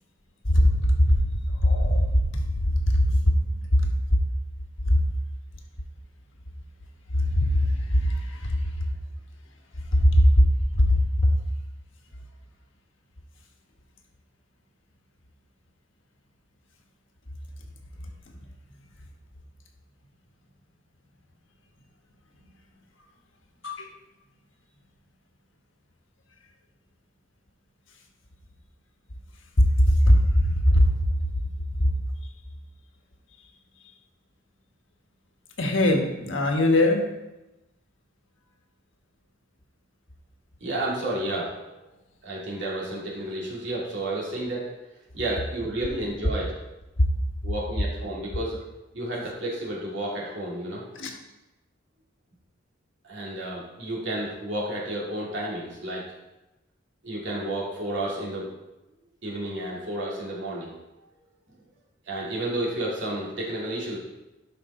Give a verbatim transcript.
Hey, uh, you there? Yeah, I'm sorry. Yeah, I think there was some technical issues. Yeah, so I was saying that, yeah, you really enjoyed walking at home because you had the flexible to walk at home, you know, and uh, you can walk at your own timings. Like you can walk four hours in the evening and four hours in the morning. And even though if you have some technical issues,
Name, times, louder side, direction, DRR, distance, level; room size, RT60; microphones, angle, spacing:
voice 1, 0.5-3.4 3.7-3.9 4.9-5.0 7.1-8.8 9.9-10.5 10.7-11.3 18.0-18.1 23.6-23.9 29.6-30.9 31.8-31.9 35.6-37.0 47.0-47.1 50.9-51.1, left 1 dB, 70° left, 2 dB, 1.4 m, -20 dB
voice 2, 40.6-41.5 42.2-44.6 45.1-46.5 47.4-48.6 48.9-50.8 53.0-56.0 57.0-58.5 59.2-60.8 62.1-64.0, right 1 dB, 65° right, -5 dB, 2.8 m, -31 dB
12.0 x 5.3 x 3.7 m, 1.0 s
head